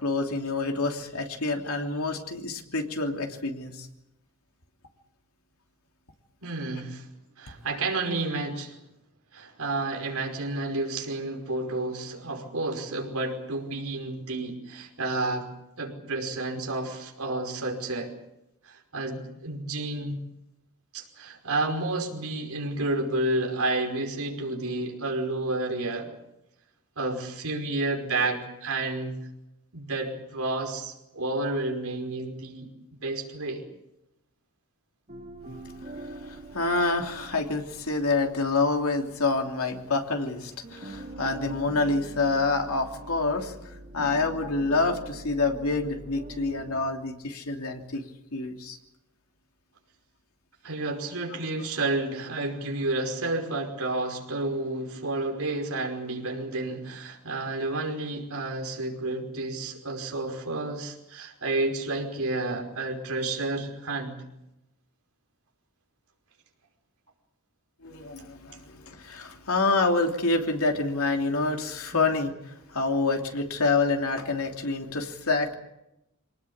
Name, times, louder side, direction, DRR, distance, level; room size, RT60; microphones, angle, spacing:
voice 1, 0.0-3.9 36.0-43.5 43.9-48.0 48.3-48.8 67.8-72.3 72.7-75.6, left 3 dB, 70° left, 3 dB, 3.1 m, -27 dB
voice 2, 6.4-7.1 7.4-8.8 9.3-15.5 15.8-18.1 18.6-20.2 20.9-26.1 27.0-29.2 29.7-32.7 33.0-33.6 50.6-64.2 71.9-72.0, right 2 dB, 70° right, 3 dB, 5.3 m, -30 dB
sound 1, 35.1-40.3 40.6-46.9, right 2 dB, 35° right, 4.5 m, -44 dB
25.0 x 19.5 x 8.7 m, 0.89 s
head